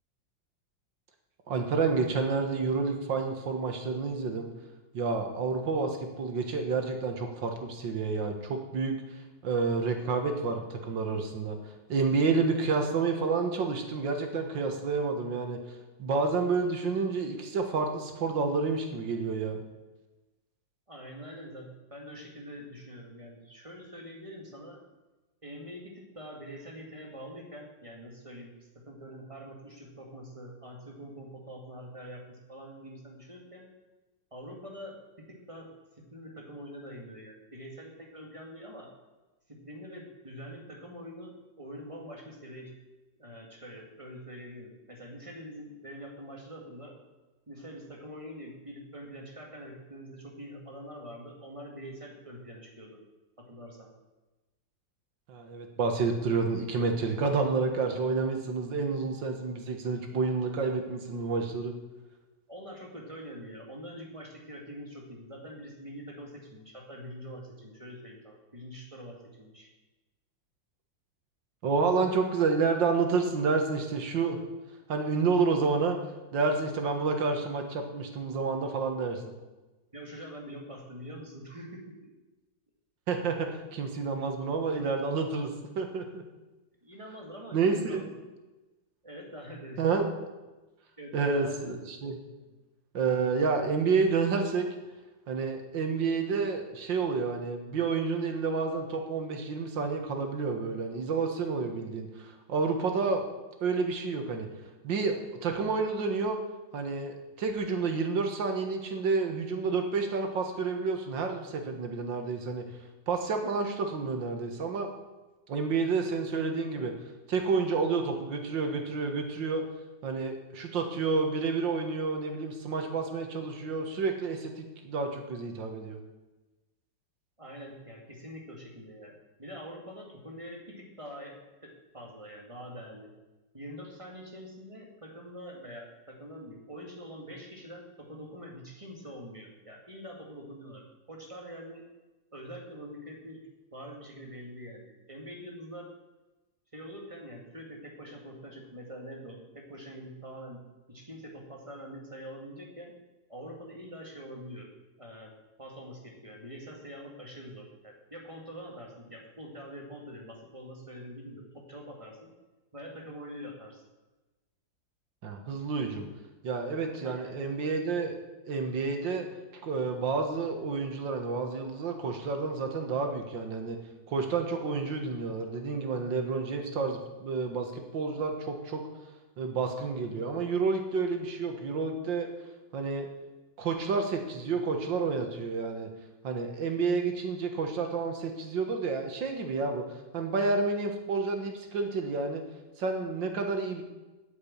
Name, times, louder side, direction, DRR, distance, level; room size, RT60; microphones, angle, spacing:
voice 1, 1.5-4.5 4.9-19.6 55.3-61.7 71.6-74.4 74.9-76.0 76.3-79.3 83.1-86.2 87.5-88.1 89.8-90.1 91.1-92.2 92.9-94.7 95.3-103.2 103.6-104.5 104.8-106.4 106.7-112.6 113.1-114.9 115.5-116.9 117.3-119.6 120.0-126.0 165.2-166.1 166.4-168.2 168.5-169.3 169.5-173.8 174.1-178.8 179.4-182.3 182.7-183.1 183.6-185.9 186.2-192.4 192.8-193.8, right 4 dB, 85° right, 5 dB, 2.1 m, -29 dB
voice 2, 20.9-24.8 25.4-33.7 34.3-35.7 36.1-38.9 39.5-42.7 43.2-47.0 47.5-53.0 53.4-53.9 62.5-69.7 79.9-82.1 86.8-88.2 89.0-89.8 91.0-91.8 127.4-129.1 129.4-131.4 131.6-133.1 133.5-141.8 142.3-143.4 143.7-145.9 146.7-150.6 150.9-152.9 153.3-154.7 155.0-155.3 155.6-162.3 162.7-163.8 167.0-167.2, equal, 15° right, 0 dB, 1.9 m, -45 dB
8.4 x 7.9 x 8.7 m, 1.1 s
omnidirectional pair, 2.0 m